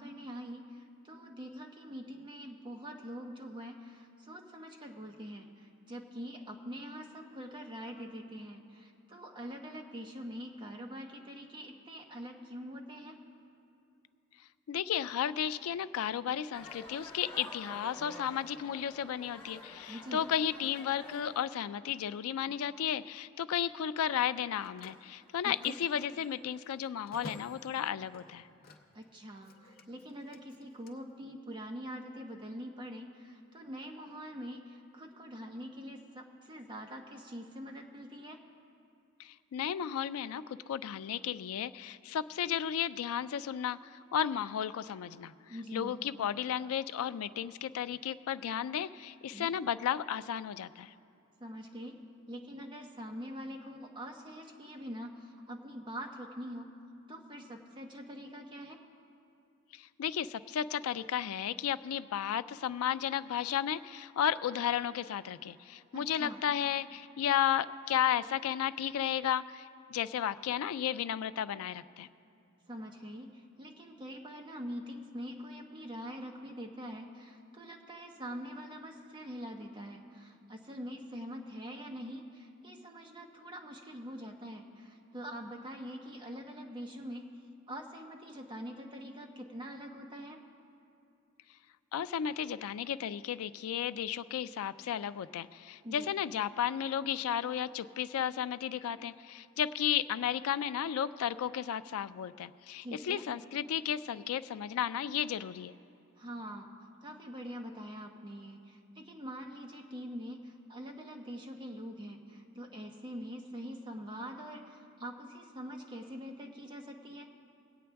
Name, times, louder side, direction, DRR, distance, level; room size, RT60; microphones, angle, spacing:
voice 1, 0.0-13.1 19.9-20.2 25.4-25.7 28.9-38.4 45.5-46.0 49.3-49.5 51.4-52.0 52.3-56.7 57.1-58.8 65.9-66.4 72.7-87.3 87.7-90.4 95.8-96.1 102.8-103.2 106.2-117.3, equal, 20° right, 2 dB, 0.8 m, -44 dB
voice 2, 14.7-28.5 39.2-50.9 59.7-72.1 91.9-105.7, left 9 dB, 75° left, 15 dB, 0.3 m, -34 dB
sound 1, 16.5-21.5, left 2 dB, 25° left, 1.7 m, -49 dB
Telephone, 22.1-22.3 24.2-29.1 29.4-30.9, left 2 dB, 40° left, 0.7 m, -52 dB
22.0 x 8.5 x 3.4 m, 2.6 s
head